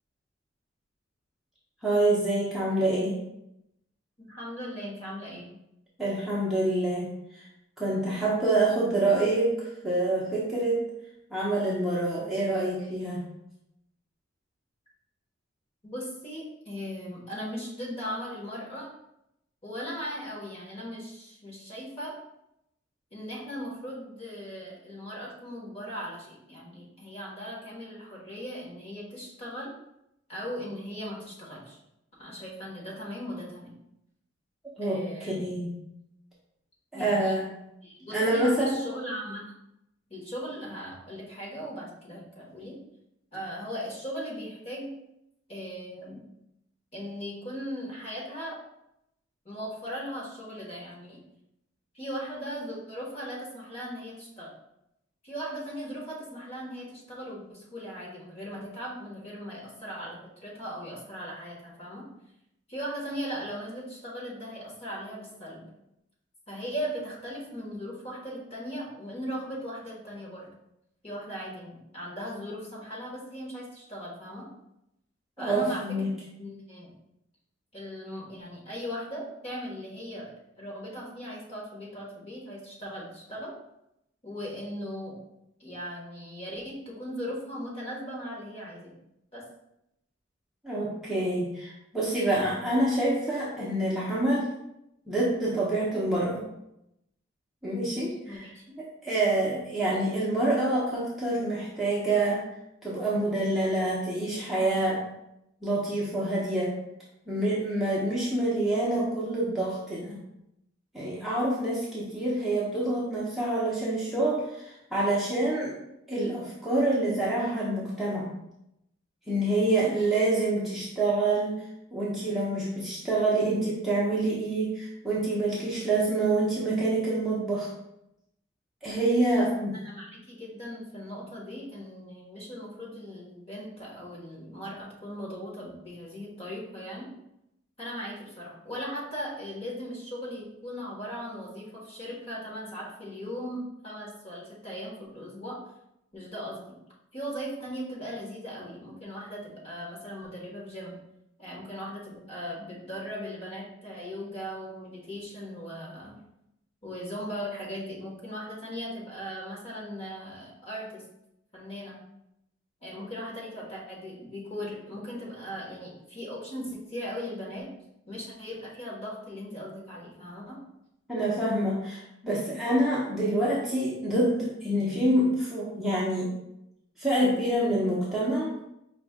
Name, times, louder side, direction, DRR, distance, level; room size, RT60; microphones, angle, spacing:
voice 1, 1.8-3.2 6.0-7.4 7.8-10.8 11.3-13.2 34.8-35.0 35.4-35.8 36.9-37.4 38.1-38.8 75.4-76.1 90.6-94.4 95.1-96.4 97.6-98.4 98.8-102.4 102.8-105.0 105.6-106.8 107.3-110.2 110.9-115.7 116.1-118.3 119.3-121.6 121.9-127.7 128.8-129.8 171.1-176.3 177.0-178.5, right 2 dB, ahead, -8 dB, 0.8 m, -27 dB
voice 2, 4.2-5.5 15.8-18.9 19.6-22.1 23.1-29.7 30.3-31.8 32.2-33.8 34.8-35.4 36.9-37.4 37.8-39.4 40.1-42.7 43.3-44.9 45.5-46.2 46.9-48.6 49.4-51.2 51.9-54.5 55.2-62.0 62.7-65.6 66.5-70.5 71.0-74.4 75.4-76.1 76.4-76.9 77.7-80.2 80.6-83.5 84.2-85.1 85.6-88.9 89.3-89.4 98.2-98.6 119.9-120.1 129.3-129.4 129.8-137.1 137.8-145.6 146.1-146.6 147.1-151.0 151.4-156.2 156.8-161.0 161.5-162.0 162.8-167.7 168.1-170.6, equal, 35° left, -4 dB, 1.4 m, -38 dB
5.1 x 2.4 x 3.6 m, 0.82 s
head